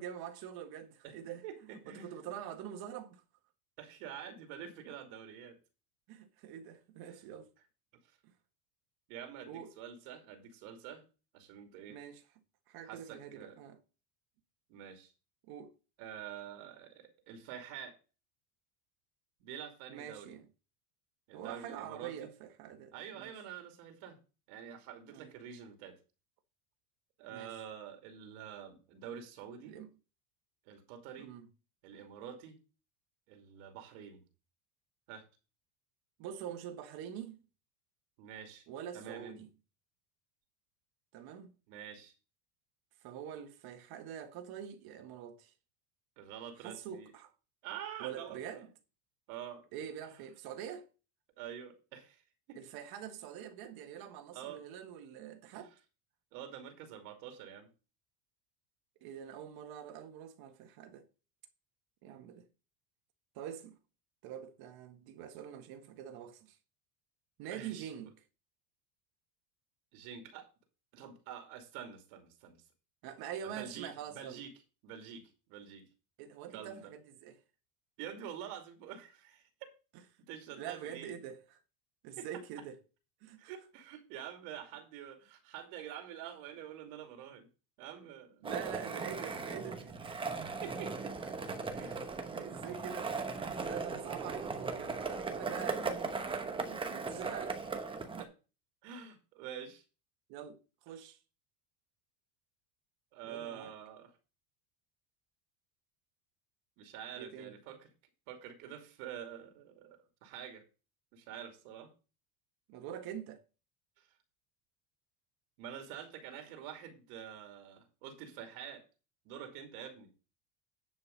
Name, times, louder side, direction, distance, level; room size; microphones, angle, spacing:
voice 1, 0.0-3.2 6.1-7.5 8.2-8.3 9.4-9.7 11.9-12.2 12.7-13.8 15.4-15.7 19.9-20.5 21.3-23.3 25.1-25.3 27.3-27.5 29.6-29.9 31.2-31.5 36.2-37.4 38.7-39.5 41.1-41.5 43.0-45.5 46.6-47.3 48.0-48.7 49.7-50.9 52.5-55.7 59.0-61.0 62.0-62.5 63.3-63.8 64.2-66.6 67.4-68.2 73.0-74.4 76.2-77.4 79.9-80.0 80.6-81.6 82.0-82.8 83.2-83.5 88.4-90.4 91.4-91.6 92.3-93.3 93.7-97.5 98.1-98.3 100.3-101.2 103.2-103.7 107.1-107.5 112.7-113.4, right 9 dB, 50° right, 1.7 m, -45 dB
voice 2, 1.4-2.1 3.8-5.6 8.1-8.2 9.1-11.0 11.3-12.0 12.8-13.6 14.7-15.1 16.0-18.0 19.4-20.3 21.3-22.3 22.9-24.2 24.5-26.0 27.2-29.7 30.7-31.3 31.8-32.6 33.3-34.2 35.1-35.3 38.2-38.7 38.9-39.4 41.7-42.1 46.2-47.1 47.6-48.7 49.3-49.6 51.4-52.2 52.5-52.6 54.3-54.6 56.3-57.7 67.4-67.9 69.9-70.5 70.9-72.6 73.4-74.5 74.8-75.8 76.5-76.9 78.0-79.4 80.3-81.1 82.2-82.3 83.4-87.5 87.8-88.5 90.6-91.1 91.7-92.0 98.2-98.3 98.8-99.8 103.1-104.1 106.8-107.9 108.3-110.6 111.1-111.9 114.0-114.1 115.6-118.9 119.2-120.1, right 9 dB, 70° right, 2.7 m, -47 dB
Skateboard, 88.4-98.2, right 4 dB, 10° right, 0.9 m, -38 dB
10.0 x 5.3 x 5.3 m
cardioid pair, 155°, 46 cm